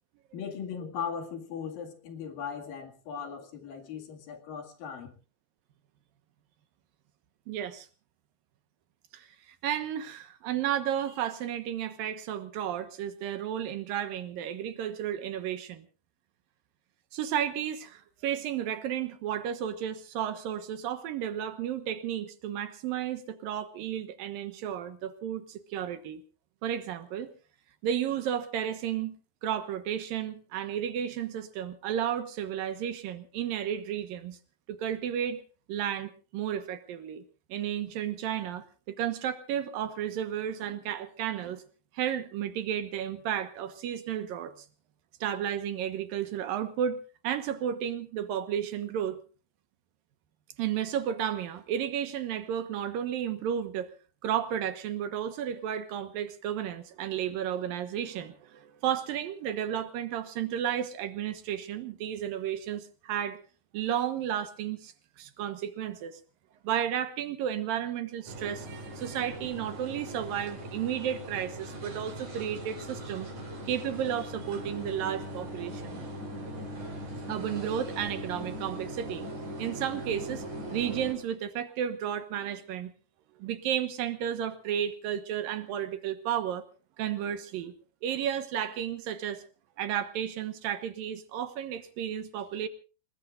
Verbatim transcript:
making them powerful forces in the rise and fall of civilizations across time. Yes. And another fascinating effects of droughts is their role in driving the agricultural innovation. Societies facing recurrent water sources, so- sources often develop new techniques to maximize the crop yield and ensure the food security. For example, the use of terracing, crop rotation, and irrigation system allowed civilization in arid regions to cultivate land more effectively. In ancient China, the constructive of reservoirs and ca- canals helped mitigate the impact of seasonal droughts, stabilizing agricultural output and supporting the population growth. In Mesopotamia, irrigation network not only improved crop production but also required complex governance and labor organization, fostering the development of centralized administration. These innovations had long-lasting s- consequences. By adapting to environmental stress, society not only survived immediate crisis but also created systems capable of supporting the large population, urban growth, and economic complexity. In some cases, regions with effective drought management became centers of trade, culture, and political power. Conversely, areas lacking such as adaptation strategies often experience population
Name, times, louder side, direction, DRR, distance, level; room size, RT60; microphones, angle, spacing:
voice 1, 0.3-5.1, left 7 dB, 65° left, 5 dB, 3.8 m, -38 dB
voice 2, 7.5-7.9 9.1-9.3 9.6-15.9 17.1-26.2 26.6-27.3 27.8-29.2 29.4-34.4 34.7-35.4 35.7-37.2 37.5-41.6 41.9-44.5 45.2-47.0 47.2-49.2 50.6-53.9 54.2-63.4 63.7-66.2 66.6-73.3 73.7-76.0 77.3-79.3 79.6-80.4 80.7-82.9 83.4-86.6 87.0-87.7 88.0-89.4 89.8-92.7, right 9 dB, 70° right, 10 dB, 2.9 m, -33 dB
sound 1, 68.3-81.1, right 1 dB, 50° right, 6.3 m, -40 dB
29.0 x 19.5 x 2.5 m, 0.36 s
omnidirectional pair, 4.3 m